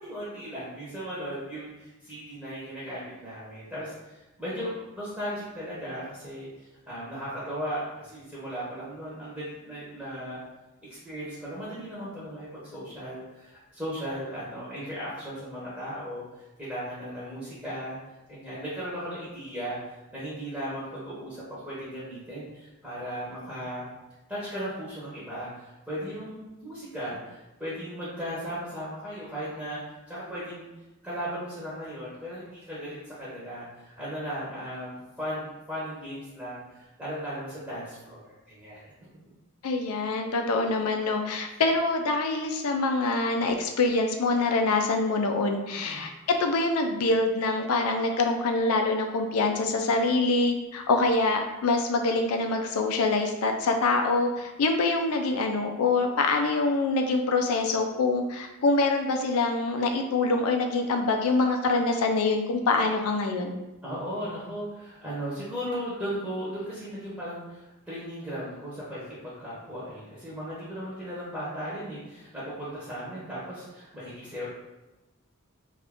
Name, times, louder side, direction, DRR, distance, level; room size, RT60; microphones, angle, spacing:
voice 1, 0.0-6.5 6.9-10.4 11.0-16.2 16.6-18.0 18.3-19.8 20.1-23.8 24.3-29.8 30.1-30.6 31.0-38.9 45.8-46.0 63.8-74.5, equal, 5° right, -9 dB, 0.7 m, -36 dB
voice 2, 39.6-63.5, left 3 dB, 90° left, 4 dB, 0.4 m, -25 dB
2.5 x 2.4 x 3.4 m, 1.0 s
head